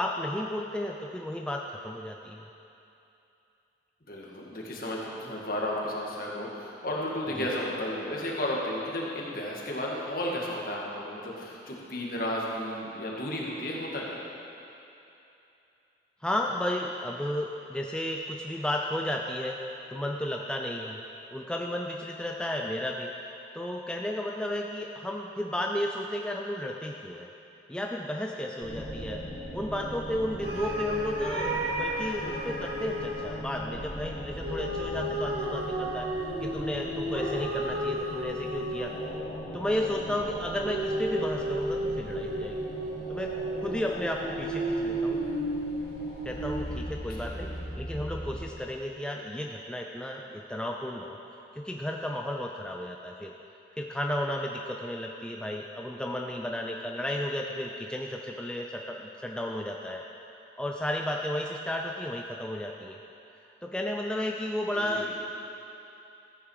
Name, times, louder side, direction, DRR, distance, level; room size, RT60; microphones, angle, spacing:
voice 1, 0.0-2.5 7.4-7.5 16.2-19.6 19.9-21.0 21.3-23.1 23.5-27.3 27.7-29.2 29.5-36.1 36.4-38.9 39.5-42.6 43.1-43.3 43.6-45.2 46.3-47.5 47.8-51.2 51.6-53.3 53.8-60.0 60.6-63.0 63.6-65.1, left 1 dB, 5° left, 0 dB, 0.4 m, -33 dB
voice 2, 4.1-14.2 47.1-47.5 64.8-65.0, left 1 dB, 55° left, -3 dB, 1.9 m, -33 dB
sound 1, 28.6-48.4, equal, 80° left, 2.6 m, -39 dB
sound 2, 30.4-33.4 34.4-39.2 40.6-46.7, right 1 dB, 65° right, 3.1 m, -33 dB
14.0 x 9.3 x 4.8 m, 2.8 s
head